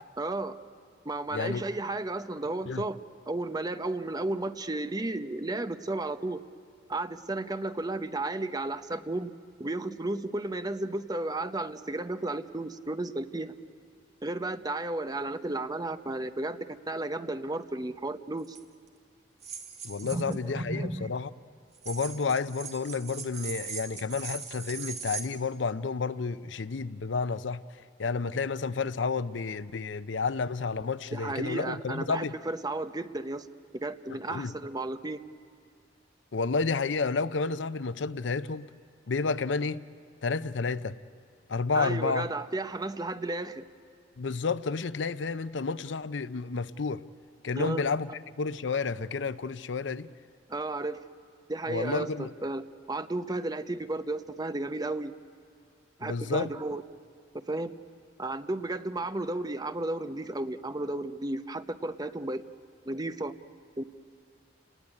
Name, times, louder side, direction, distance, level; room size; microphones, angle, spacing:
voice 1, 0.2-0.6 1.0-3.0 3.3-6.4 6.9-9.3 9.6-13.5 14.2-18.6 20.1-21.1 31.1-33.4 33.7-35.2 41.7-43.6 47.5-47.8 50.5-51.0 51.5-52.1 52.4-52.6 52.9-55.1 56.0-56.8 57.5-57.7 58.2-62.4 62.9-63.3 63.8-63.9, right 2 dB, 20° right, 0.8 m, -33 dB
voice 2, 1.3-1.6 2.6-2.8 19.8-21.3 21.9-32.3 34.1-34.5 36.3-38.7 39.1-39.8 40.2-41.0 41.5-42.3 44.2-47.0 47.4-48.1 48.4-50.1 51.7-52.3 56.0-56.5, left 4 dB, 75° left, 0.6 m, -31 dB
sound 1, 18.4-18.6 19.4-20.4 21.7-25.2, right 6 dB, 40° right, 2.3 m, -40 dB
29.5 x 19.5 x 9.8 m
head